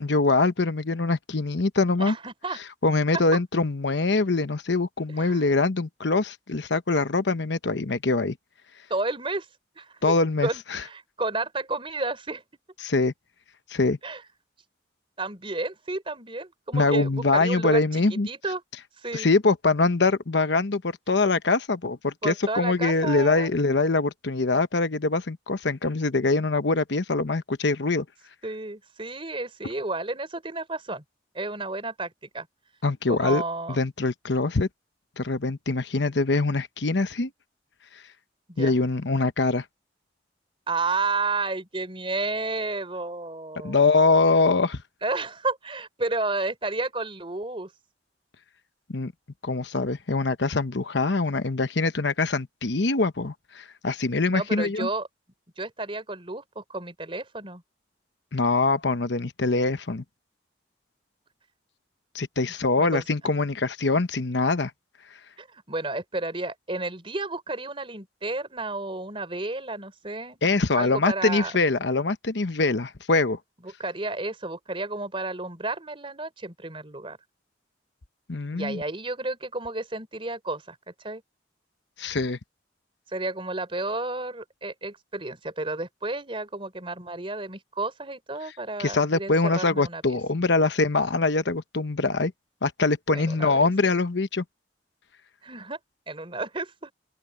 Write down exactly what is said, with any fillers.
Yo igual, pero me quedo en una esquinita nomás. O me meto dentro de un mueble, no sé, busco un mueble grande, un closet, le saco la ropa y me meto ahí, me quedo ahí. Todo el mes, Todo el con, mes. con harta comida, sí. Sí, sí. También, sí, también. Me Como hago que un buscaría baño un por lugar ahí mismo. chiquitito, sí, Sí, pues para no andar vagando por toda la casa, pues, porque por eso es toda la como que le dais, casa, le dais la oportunidad para que te pasen cosas. En cambio, si te caes en una pura pieza, lo más escucháis ruido. sí, sí, sí, igual en eso tienes razón. Es una buena táctica. Aunque igual Como, dentro del closet, de repente imagínate, ves una esquina así y hay ya. un- una cara. ¡Ay, qué miedo! No, Pero estaría con luz. mm, ¿cómo sabes? Es una casa embrujada, una, imagínate una casa antigua, pues. Así me lo No, imagino pero yo. yo, yo estaría con luz, pues con mi teléfono. No, pues no tenéis teléfono. Si estáis sola, Pues, sin comunicación, sin nada. bueno, esperaría. En el día buscaría una linterna o una vela, no sé. Eso, a lo Algo más tenéis para. vela, a lo más tenéis vela, fuego. Buscaría eso, buscaría como para alumbrarme en la noche en primer lugar. Y ahí, Mm, ahí yo creo que como que sentiría cosas, ¿cachai? sí. Sería como la peor eh, experiencia, pero después ya como que me armaría de mis cosas y todo para Quizás ir a después uno se encerrarme a una pieza acostumbra a la semana, ya te acostumbráis. Hasta les en ponéis una de nombre a esas, los bichos. en una de esas.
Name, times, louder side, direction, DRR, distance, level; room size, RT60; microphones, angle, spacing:
voice 1, 0.0-2.2 2.8-8.4 10.0-10.8 12.8-13.1 13.7-14.0 16.7-18.3 19.1-28.0 32.8-33.4 33.7-34.7 35.2-37.3 38.6-39.6 43.6-44.8 48.9-49.1 49.4-54.9 58.3-60.0 62.1-64.7 70.4-73.4 78.3-78.8 82.0-82.4 88.8-92.3 92.6-94.4, left 3 dB, 70° left, 1.0 m, -23 dB
voice 2, 2.0-2.6 5.2-5.4 8.9-9.5 9.8-10.1 10.4-12.4 14.0-14.2 15.2-18.6 19.0-19.3 22.2-23.5 28.4-31.0 31.3-32.5 33.1-33.8 38.5-38.7 40.7-43.8 45.0-47.7 54.3-55.1 55.6-57.6 62.8-63.0 65.4-70.4 70.8-71.5 73.8-77.2 78.5-80.8 81.0-81.2 83.1-90.2 93.1-93.6 95.4-95.8 96.1-96.9, right 2 dB, 30° right, 3.7 m, -31 dB
open air
head